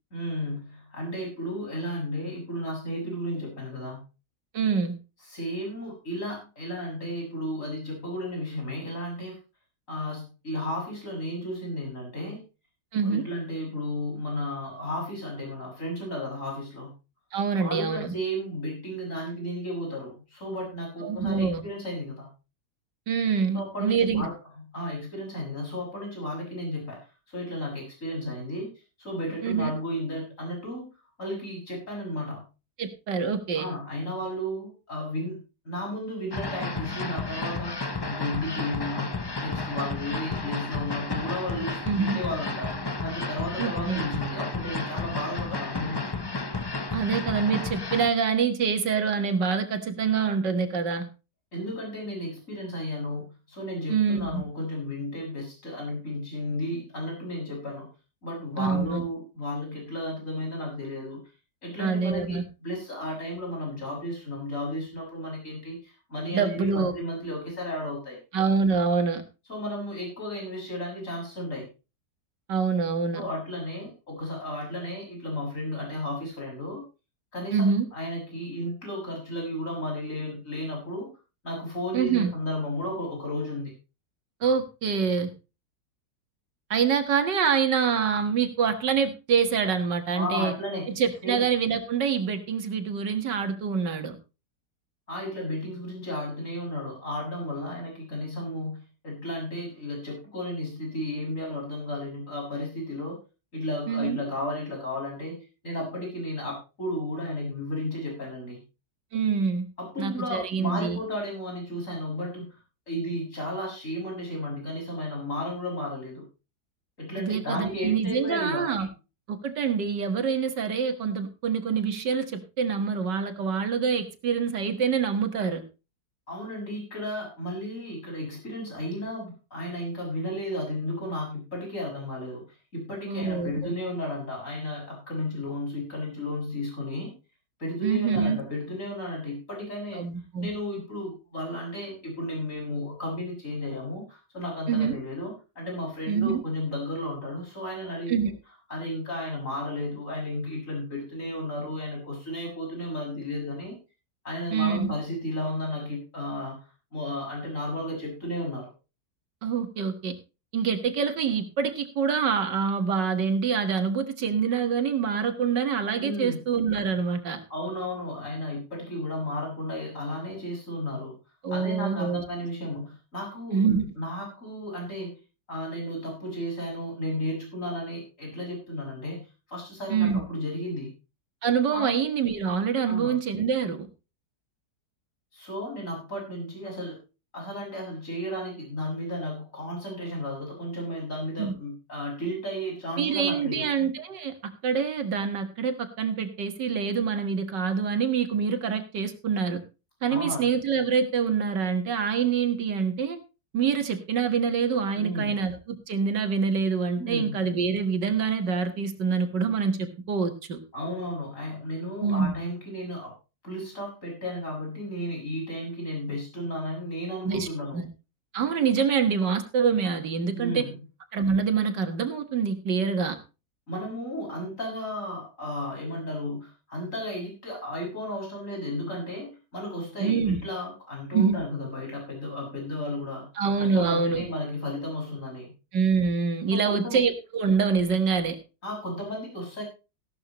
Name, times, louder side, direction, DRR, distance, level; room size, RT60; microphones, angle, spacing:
voice 1, 0.1-4.0 5.3-9.4 9.9-12.4 13.0-16.9 17.6-22.3 23.5-24.3 24.7-27.0 27.3-28.7 29.0-30.9 31.2-32.4 33.6-39.1 39.4-42.7 43.0-46.2 51.5-57.9 58.2-61.3 61.6-68.2 69.5-71.7 73.1-76.8 77.3-77.6 77.9-81.1 81.4-83.7 90.1-91.0 91.2-91.4 95.1-103.2 103.5-108.6 109.8-112.6 112.9-116.3 117.0-118.7 126.3-132.4 132.7-137.1 137.6-140.0 140.4-148.1 148.7-153.8 154.2-156.6 156.9-158.7 166.0-166.4 167.5-171.1 171.5-175.2 175.5-180.9 181.7-181.9 182.9-183.2 185.3-187.0 187.3-193.7 200.1-200.5 204.9-205.3 207.0-207.5 210.7-213.1 213.4-217.8 220.3-220.8 223.7-233.3 233.6-235.5 236.5-237.0 238.6-239.6, left 1 dB, 45° left, -1 dB, 7.1 m, -33 dB
voice 2, 4.5-4.9 12.9-13.3 17.3-18.1 21.0-21.6 23.1-24.3 29.4-29.7 32.8-33.7 41.9-42.2 43.6-44.0 46.9-51.1 53.9-54.4 58.6-59.0 61.8-62.4 66.3-66.9 68.3-69.2 72.5-73.2 77.5-77.9 81.9-82.3 84.4-85.3 86.7-90.5 91.0-94.2 103.9-104.2 109.1-109.7 110.0-111.0 117.2-118.9 119.3-125.6 133.1-133.5 137.8-138.4 140.0-140.5 144.7-144.9 146.1-146.4 148.1-148.3 154.5-155.0 159.4-160.1 160.5-167.4 171.4-172.2 173.5-173.8 179.9-180.2 181.4-183.9 191.4-191.5 193.0-199.6 200.0-203.2 203.5-210.6 212.0-212.3 217.2-217.5 217.7-217.9 218.3-220.6 221.1-223.2 230.0-230.4 231.1-231.4 233.4-234.3 235.7-238.4, right 6 dB, 85° right, 8 dB, 2.2 m, -26 dB
sound 1, 36.3-48.1, left 3 dB, 30° left, 0.5 m, -32 dB
15.5 x 12.0 x 3.0 m, 0.30 s
omnidirectional pair, 1.8 m